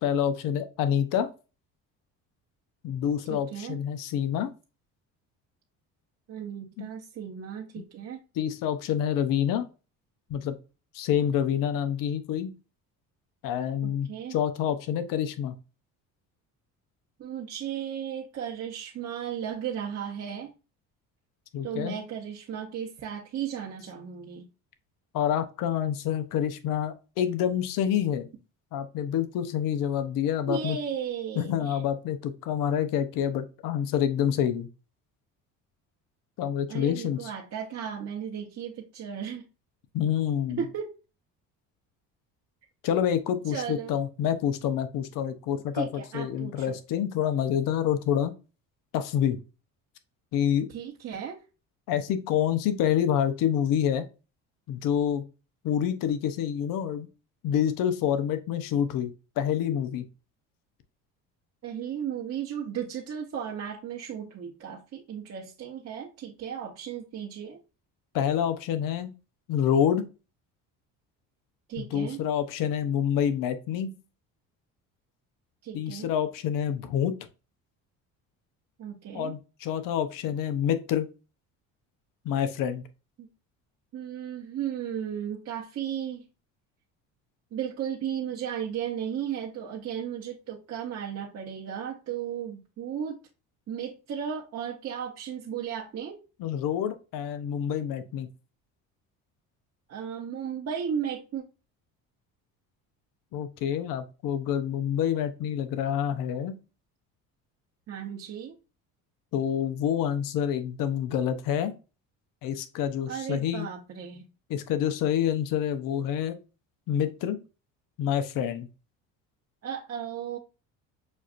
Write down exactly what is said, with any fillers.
पहला ऑप्शन है अनीता, दूसरा ऑप्शन है सीमा, अनीता सीमा, ठीक है। तीसरा ऑप्शन है रवीना, मतलब सेम रवीना नाम की ही कोई, एंड okay. चौथा ऑप्शन है करिश्मा। मुझे करिश्मा लग रहा है, तो है? मैं करिश्मा के साथ ही जाना चाहूंगी। और आपका आंसर करिश्मा एकदम सही है, आपने बिल्कुल सही जवाब दिया। अब आपने अब आपने तुक्का मारा है क्या किया, बट आंसर एकदम सही है। कांग्रेचुलेशंस। आता था, मैंने देखी है पिक्चर। हम्म चलो मैं एक और पूछ लेता हूँ, मैं पूछता हूँ मैं पूछता हूँ एक और फटाफट से, इंटरेस्टिंग, थोड़ा मजेदार और थोड़ा टफ भी। ठीक है। ऐसी कौन सी पहली भारतीय मूवी है जो पूरी तरीके से यू नो डिजिटल फॉर्मेट में शूट हुई, पहली मूवी? पहली मूवी जो डिजिटल फॉर्मेट में शूट हुई, काफी इंटरेस्टिंग है। ठीक है, ऑप्शंस दीजिए। पहला ऑप्शन है रोड, दूसरा ऑप्शन है मुंबई मैटनी, तीसरा ऑप्शन है भूत, और चौथा ऑप्शन है मित्र, माय फ्रेंड। हम्म काफी बिल्कुल भी मुझे आइडिया नहीं है, तो अगेन मुझे तुक्का मारना पड़ेगा। तो भूत, मित्र, और क्या ऑप्शंस बोले आपने? Road and Mumbai matinee. Mumbai matinee. Okay okay, आपको अगर मुंबई मैटनी लग रहा है, हाँ जी, तो वो आंसर एकदम गलत है। इसका जो सही इसका जो सही आंसर है वो है मित्र, माय फ्रेंड।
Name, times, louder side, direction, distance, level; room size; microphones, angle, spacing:
voice 1, 0.0-1.3 2.8-4.5 6.8-6.9 7.8-7.9 8.4-9.6 10.3-10.5 10.9-12.5 13.4-15.6 21.5-21.9 25.1-28.3 28.7-30.8 31.4-34.7 36.4-37.3 39.9-40.6 42.8-48.3 48.9-49.4 50.3-50.7 51.9-54.1 54.7-55.2 55.6-57.1 57.4-60.1 68.1-69.1 69.5-70.0 71.8-73.9 75.7-77.1 79.1-81.1 82.2-82.8 96.4-98.3 103.3-106.6 109.3-111.7 112.4-113.7 114.5-116.4 116.9-117.4 118.0-118.7, left 9 dB, 65° left, 0.7 m, -27 dB
voice 2, 3.3-3.8 6.3-8.2 13.8-14.4 17.2-20.5 21.6-24.5 30.5-31.8 36.7-39.4 40.6-40.9 43.5-43.9 45.7-46.8 50.7-51.4 61.6-67.6 71.7-72.2 75.6-76.1 78.8-79.4 83.2-83.3 83.9-86.3 87.5-93.2 93.7-96.2 99.9-101.4 107.9-108.6 113.1-114.3 119.6-120.4, right 8 dB, 45° right, 0.9 m, -35 dB
6.2 x 2.5 x 2.4 m
cardioid pair, 100°, 35 cm